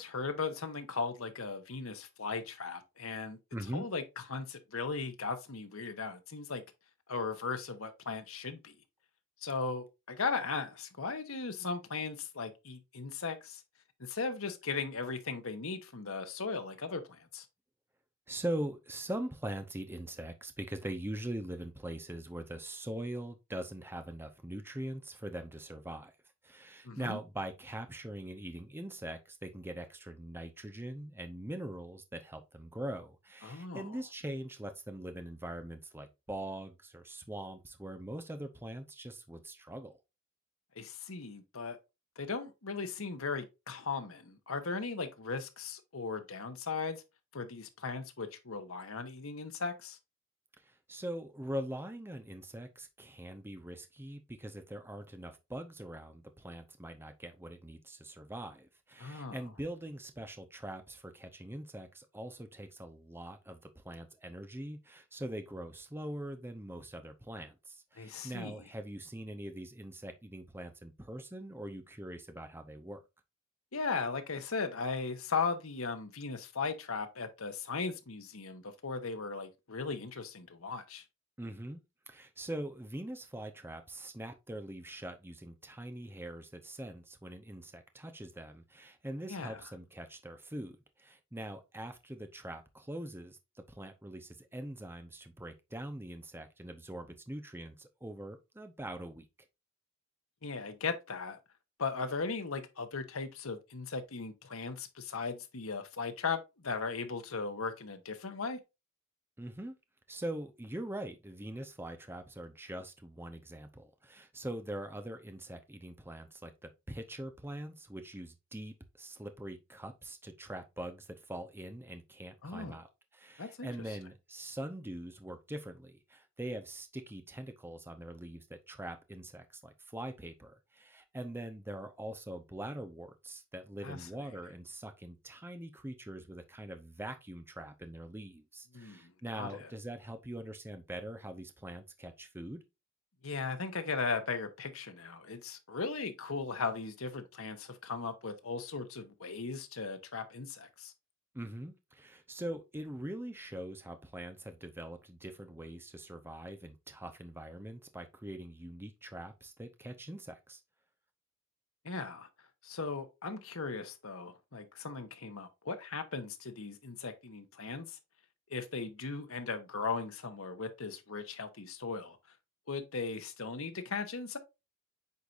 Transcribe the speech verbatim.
heard about something called like a Venus flytrap, and its hmm whole like concept really got me weirded out. It seems like a reverse of what plants should be. So I gotta ask, why do some plants like eat insects instead of just getting everything they need from the soil like other plants? So, some plants eat insects because they usually live in places where the soil doesn't have enough nutrients for them to survive. Now, Hmm. by capturing and eating insects, they can get extra nitrogen and minerals that help them grow. And this Oh, change lets them live in environments like bogs or swamps where most other plants just would struggle. I see, but they don't really seem very common. Are there any like risks or downsides for these plants which rely on eating insects? So, relying on insects can be risky because if there aren't enough bugs around, the plants might not get what it needs to survive. And Oh, building special traps for catching insects also takes a lot of the plant's energy, so they grow slower than most other plants. I Now, see. have you seen any of these insect eating plants in person, or are you curious about how they work? Yeah, like I said, I saw the um, Venus flytrap at the Science Museum before they were like really interesting to watch. hmm So, Venus flytraps snap their leaves shut using tiny hairs that sense when an insect touches them, and this helps Yeah. them catch their food. Now, after the trap closes, the plant releases enzymes to break down the insect and absorb its nutrients over about a week. Yeah, I get that. But are there any like other types of insect-eating plants besides the uh, flytrap that are able to work in a different way? hmm So you're right. Venus flytraps are just one example. So there are other insect-eating plants like the pitcher plants, which use deep, slippery cups to trap bugs that fall in and can't climb Oh, out. that's And interesting. then sundews work differently. They have sticky tentacles on their leaves that trap insects like flypaper. And then there are also bladderworts that live in water Fascinating. and suck in tiny creatures with a kind of vacuum trap in their leaves. Hmm, got Now, it. does that help you understand better how these plants catch food? Yeah, I think I get a bigger picture now. It's really cool how these different plants have come up with all sorts of ways to trap insects. hmm So it really shows how plants have developed different ways to survive in tough environments by creating unique traps that catch insects. Yeah. So I'm curious though, like something came up. What happens to these insect eating plants if they do end up growing somewhere with this rich, healthy soil? Would they still need to catch insects?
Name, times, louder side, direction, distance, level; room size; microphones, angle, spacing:
voice 1, 0.0-3.4 3.7-4.0 4.3-6.6 7.1-8.7 9.4-13.6 14.0-17.5 26.8-27.2 33.4-34.0 40.8-41.8 42.2-47.0 47.3-50.0 59.0-59.4 68.0-68.7 73.7-81.0 89.3-89.6 100.4-101.4 101.8-108.6 122.4-122.8 123.4-123.7 133.8-134.1 138.7-139.7 143.2-150.9 161.8-162.3 162.6-168.0 168.5-172.2 172.7-174.4, left 4 dB, 90° left, 1.1 m, -37 dB
voice 2, 3.5-3.9 18.3-26.1 26.4-39.9 50.7-73.0 81.4-93.4 93.7-99.2 109.4-109.7 110.1-122.9 123.1-142.6 151.3-160.6, right 1 dB, 10° right, 0.8 m, -43 dB
8.2 x 4.6 x 2.6 m
head